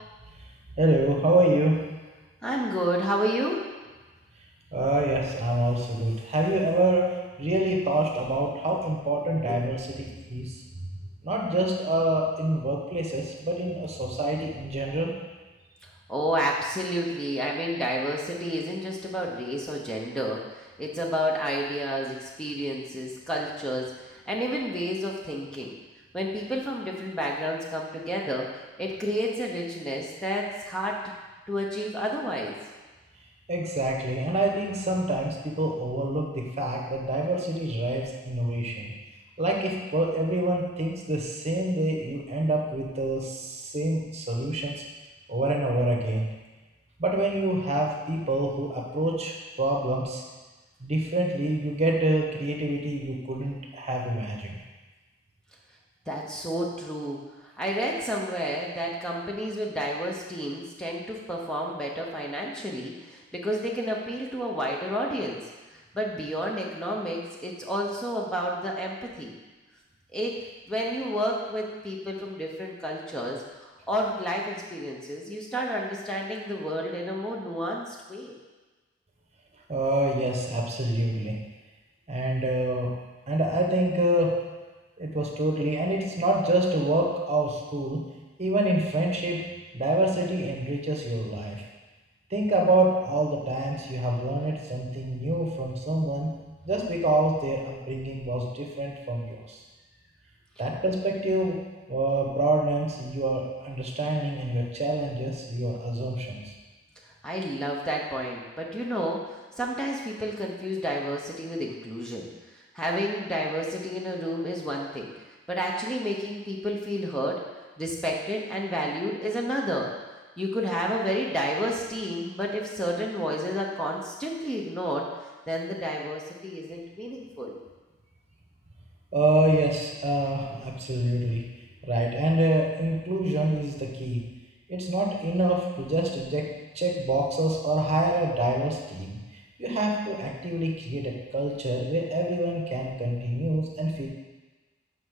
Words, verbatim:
Hello, how are you? I'm good. How are you? Uh, yes, I'm also good. Have you ever really thought about how important diversity is? Not just uh, in workplaces, but in a society in general? Oh, absolutely. I mean, diversity isn't just about race or gender, it's about ideas, experiences, cultures, and even ways of thinking. When people from different backgrounds come together, it creates a richness that's hard to achieve otherwise. Exactly, and I think sometimes people overlook the fact that diversity drives innovation. Like if per- everyone thinks the same way, you end up with the same solutions over and over again. But when you have people who approach problems differently, you get a creativity you couldn't have imagined. That's so true. I read somewhere that companies with diverse teams tend to perform better financially because they can appeal to a wider audience. But beyond economics, it's also about the empathy. It when you work with people from different cultures or life experiences, you start understanding the world in a more nuanced way. Uh, yes, absolutely, and uh, and I think uh, it was totally, and it's not just work or school. Even in friendship, diversity enriches your life. Think about all the times you have learned something new from someone just because their upbringing was different from yours. That perspective uh, broadens your understanding and your challenges your assumptions. I love that point. But you know, sometimes people confuse diversity with inclusion. Having diversity in a room is one thing, but actually making people feel heard, respected, and valued is another. You could have a very diverse team, but if certain voices are constantly ignored, then the diversity isn't meaningful. Uh, yes, uh, absolutely right. And uh, inclusion is the key. It's not enough to just check, check boxes or hire a diverse team. You have to actively create a culture where everyone can continue and feel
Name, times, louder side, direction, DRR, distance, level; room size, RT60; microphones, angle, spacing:
voice 1, 0.8-1.8 4.7-7.1 7.4-10.6 11.2-15.1 33.5-38.9 39.4-44.8 45.3-46.2 47.0-50.2 50.8-54.6 79.7-81.4 82.1-82.9 83.3-84.3 85.0-88.0 88.4-89.4 89.7-91.6 92.3-96.3 96.6-99.6 100.6-101.6 101.9-106.4 129.1-131.5 131.8-134.2 134.7-136.5 136.7-139.2 139.6-144.1, right 1 dB, 35° right, 0 dB, 1.1 m, -26 dB
voice 2, 2.4-3.6 9.4-9.6 16.1-25.7 26.1-28.5 28.8-31.0 31.5-32.6 56.1-65.4 65.7-69.3 70.1-70.4 70.7-78.4 107.2-109.3 109.6-112.3 112.7-115.1 115.5-117.4 117.8-119.9 120.4-125.1 125.5-127.6, equal, 5° left, -2 dB, 0.8 m, -30 dB
5.8 x 5.4 x 6.4 m, 1.2 s
head